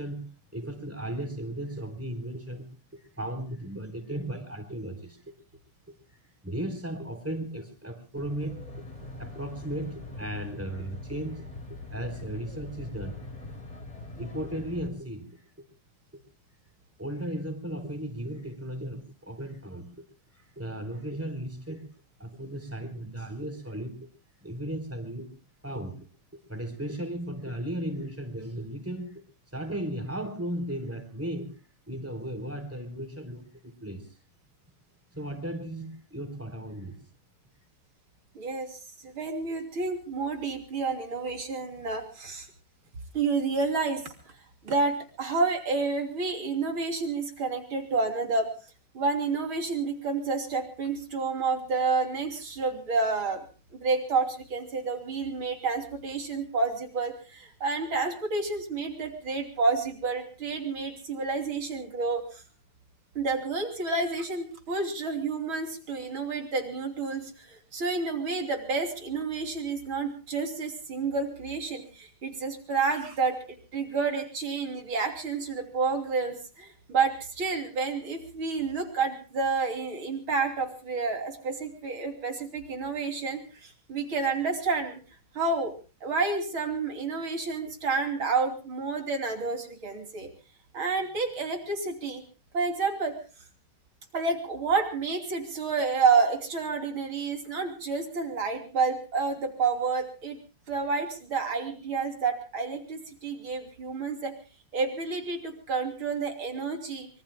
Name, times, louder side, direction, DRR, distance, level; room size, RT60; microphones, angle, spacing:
voice 1, 0.0-5.3 6.4-8.9 9.2-13.2 14.2-15.7 17.0-20.1 20.3-21.9 22.2-24.1 24.4-25.3 25.6-26.1 26.3-29.2 29.5-31.5 31.9-34.1 35.1-37.0, right 1 dB, 5° right, 7 dB, 3.6 m, -36 dB
Aircraft, 8.2-14.9, left 2 dB, 15° left, 4.2 m, -42 dB
voice 2, 38.4-38.8 39.0-42.5 43.1-44.1 44.6-48.5 48.9-53.5 53.7-62.4 63.2-85.0 85.3-85.7 86.0-90.3 90.7-92.2 92.5-93.2 94.1-100.4 100.7-104.4 104.7-107.1, right 4 dB, 65° right, 4 dB, 4.0 m, -29 dB
25.0 x 24.0 x 2.2 m, 0.35 s
omnidirectional pair, 2.4 m